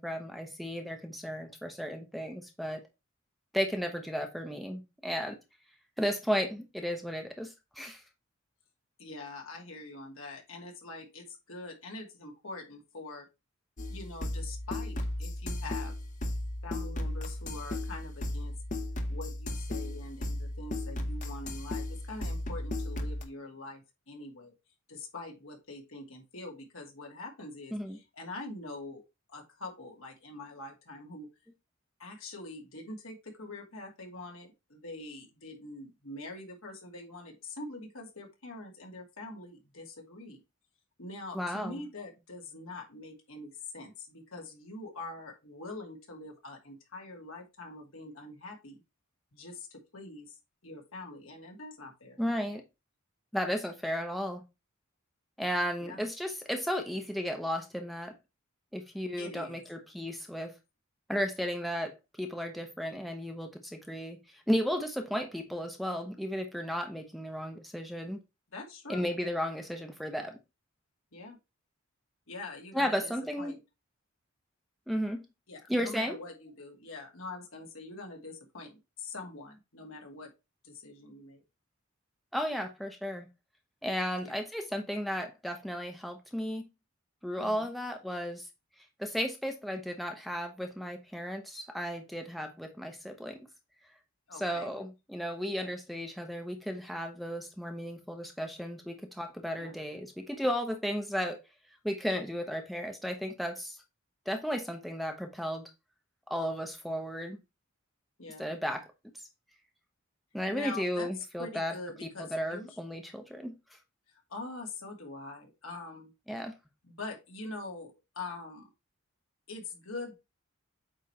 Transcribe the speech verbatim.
from, I see their concerns for certain things, but they can never do that for me, and at this point, it is what it is. Yeah, I hear you on that. And it's like, it's good and it's important for, you know, despite if you have family members who are kind of against what you say and, and the things that you want in life, it's kind of important to live your life anyway, despite what they think and feel. Because what happens is, Mhm. and I know a couple like in my lifetime who actually didn't take the career path they wanted. They didn't marry the person they wanted simply because their parents and their family disagreed. Now, to Wow. me, that does not make any sense because you are willing to live an entire lifetime of being unhappy just to please your family. And, and that's not fair. Right. That isn't fair at all. And Yeah, it's just it's so easy to get lost in that if you it don't make is. your peace with understanding that people are different and you will disagree. And you will disappoint people as well, even if you're not making the wrong decision. That's It may true. be the wrong decision for them. Yeah. Yeah, you're Yeah, going but to something disappoint. Mhm. Yeah, You were no matter saying? what you do. Yeah, no, I was gonna say you're gonna disappoint someone no matter what decision you make. Oh, yeah, for sure. And Yeah. I'd say something that definitely helped me through all Mhm. of that was the safe space that I did not have with my parents, I did have with my siblings. Okay. So, you know, we understood each other. We could have those more meaningful discussions. We could talk about our Yeah. days. We could do all the things that we couldn't do with our parents. And I think that's definitely something that propelled all of us forward Yeah. instead of backwards. And I really Now, do that's feel pretty bad for good people because that are usually, only children. oh, so do I. Um, Yeah. but you know, um, it's good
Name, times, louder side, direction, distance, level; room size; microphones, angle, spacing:
voice 1, 0.0-2.8 3.5-5.4 6.0-8.0 27.7-28.0 41.3-41.8 52.2-52.6 53.3-54.4 55.4-58.1 58.7-60.5 61.1-61.9 62.2-64.2 64.5-68.2 68.9-70.4 72.7-73.5 74.9-75.2 75.7-76.1 82.3-83.3 83.8-86.6 87.2-88.5 89.0-93.4 94.4-101.4 101.8-103.8 104.3-105.7 106.3-107.4 108.4-108.9 110.3-111.7 112.3-113.5 116.3-116.5, equal, ahead, 0.9 m, -34 dB
voice 2, 9.0-13.3 13.9-15.9 16.6-18.5 19.1-24.5 24.9-29.0 29.3-31.3 32.0-40.4 41.0-48.8 49.3-50.4 50.6-52.2 55.8-56.1 59.2-59.6 68.5-69.0 71.1-71.4 72.3-73.1 73.4-73.6 75.5-80.3 80.6-81.4 84.2-84.4 87.4-87.7 92.3-92.6 94.3-94.7 99.5-99.8 108.2-108.5 110.5-112.8 114.1-116.1 116.8-118.7 119.5-120.2, left 2 dB, 70° left, 2.4 m, -44 dB
sound 1, 13.8-23.2, left 1 dB, 40° left, 1.0 m, -35 dB
8.6 x 3.3 x 4.3 m
head